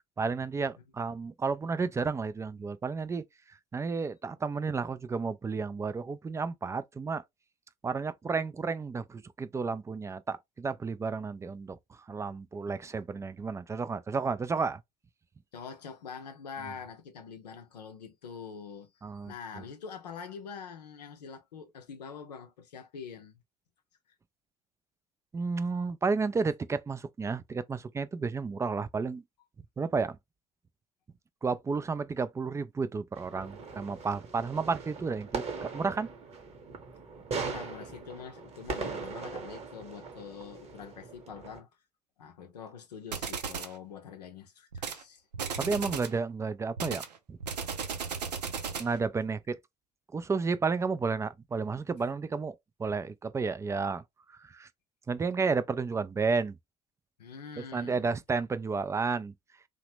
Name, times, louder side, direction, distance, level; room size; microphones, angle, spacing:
voice 1, 0.2-3.2 3.7-7.2 7.8-11.8 12.1-14.8 19.0-19.6 25.3-29.2 29.8-30.2 31.4-36.1 45.6-47.0 47.3-47.4 48.8-49.6 50.1-52.5 52.8-54.0 54.4-54.7 55.1-56.6 57.7-59.3, right 4 dB, 15° right, 0.3 m, -32 dB
voice 2, 15.5-18.9 19.2-23.3 37.4-41.7 42.2-45.2 48.6-48.7 57.2-58.2, left 6 dB, 85° left, 0.5 m, -45 dB
sound 1, 33.1-41.6, right 5 dB, 30° right, 1.0 m, -40 dB
sound 2, 43.1-43.8 44.7-45.0 45.3-46.2 46.8-49.0, right 6 dB, 90° right, 0.5 m, -35 dB
2.8 x 2.1 x 3.1 m
figure-of-eight pair, 65°, 20 cm